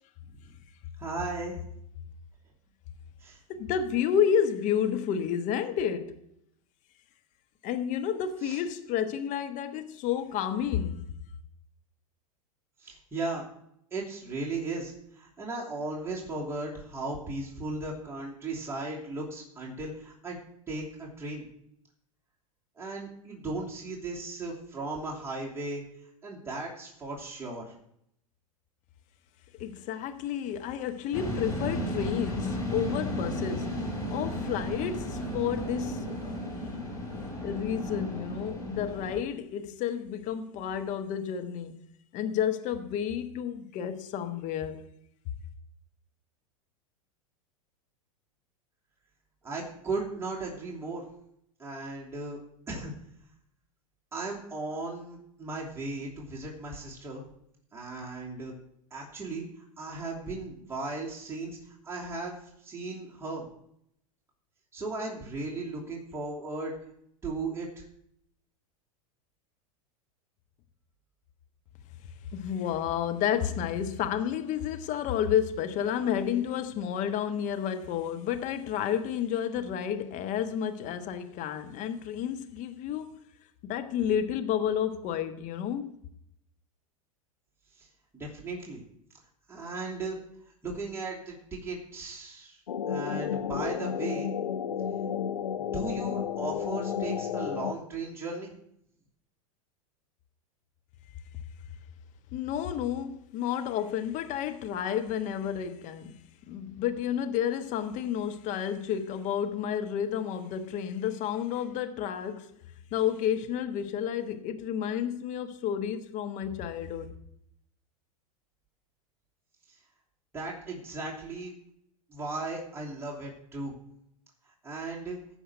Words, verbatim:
Hi. The view is beautiful, isn't it? And you know, the field stretching like that is so calming. Yeah, it really is. And I always forget how peaceful the countryside looks until I take a train. And you don't see this uh, from a highway, and that's for sure. Exactly. I actually prefer trains over buses or flights for this reason, you know. The ride itself become part of the journey and just a way to get somewhere. I could not agree more. And uh, I'm on my way to visit my sister, and uh, actually, I have been while since I have seen her. So I'm really looking forward to it. Wow, that's nice. Family visits are always special. I'm heading to a small town nearby forward, but I try to enjoy the ride as much as I can. And trains give you that little bubble of quiet, you know. Definitely. And uh, looking at the tickets, and by the way, do your offers takes a long train journey? No, no, not often, but I try whenever I can. But you know, there is something nostalgic about my rhythm of the train, the sound of the tracks, the occasional whistle. I, it reminds me of stories from my childhood. That exactly why I love it too. And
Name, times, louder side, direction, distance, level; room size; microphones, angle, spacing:
voice 1, 1.0-1.6 3.2-3.4 8.4-8.6 12.8-13.4 13.9-20.4 20.7-21.4 22.8-25.8 26.2-27.7 49.4-51.0 51.6-52.4 52.7-52.9 54.1-57.3 57.7-58.5 58.9-59.5 59.8-61.6 61.8-63.4 64.7-66.7 67.2-67.8 87.8-87.9 88.1-88.8 89.5-90.2 90.6-92.6 92.9-94.3 95.7-98.5 120.3-121.5 122.1-123.7 124.6-125.2, right 3 dB, 15° right, 2.8 m, -36 dB
voice 2, 3.5-6.2 7.6-11.0 29.6-33.8 34.0-36.3 37.1-41.8 42.1-44.8 72.3-83.1 83.6-85.9 102.3-106.1 106.5-112.5 112.9-117.1, left 9 dB, 45° left, 1.3 m, -31 dB
sound 1, 31.1-39.2, left 1 dB, 15° left, 4.5 m, -34 dB
sound 2, 92.7-97.7, left 8 dB, 80° left, 0.9 m, -32 dB
13.5 x 5.0 x 7.7 m
hypercardioid pair, 95°, 18 cm